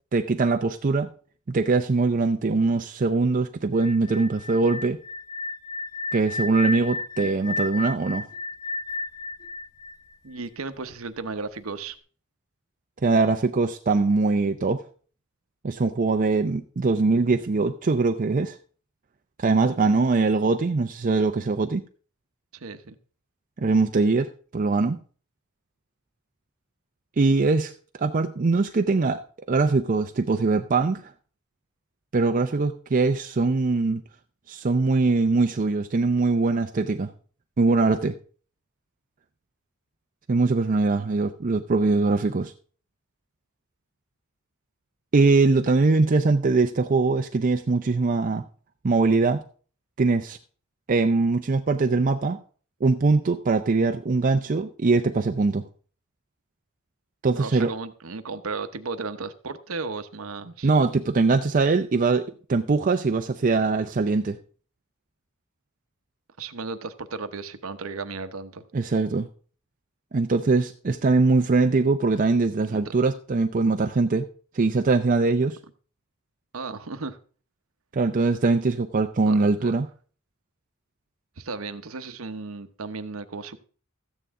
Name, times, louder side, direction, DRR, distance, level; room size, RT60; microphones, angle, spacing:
voice 1, 0.1-1.1 1.5-5.0 6.1-8.2 13.0-14.8 15.6-18.6 19.4-21.8 23.6-25.0 27.2-27.7 28.0-29.2 29.5-31.1 32.1-34.0 34.5-37.1 37.6-38.2 40.3-42.5 45.1-48.4 48.8-49.4 50.0-50.4 50.9-52.4 52.8-55.7 57.2-57.7 60.6-64.4 68.7-69.3 70.1-74.3 74.5-75.6 77.9-79.9, right 3 dB, 40° right, 7 dB, 0.5 m, -22 dB
sound 1, 3.7-10.6, left 3 dB, 20° left, 1.5 m, -33 dB
voice 2, 10.2-12.0 22.6-23.0 40.9-41.1 57.4-60.7 66.4-68.6 72.7-72.8 76.5-77.2 79.3-79.8 81.4-83.6, right 4 dB, 80° right, 9 dB, 0.9 m, -35 dB
13.5 x 9.2 x 3.6 m, 0.42 s
head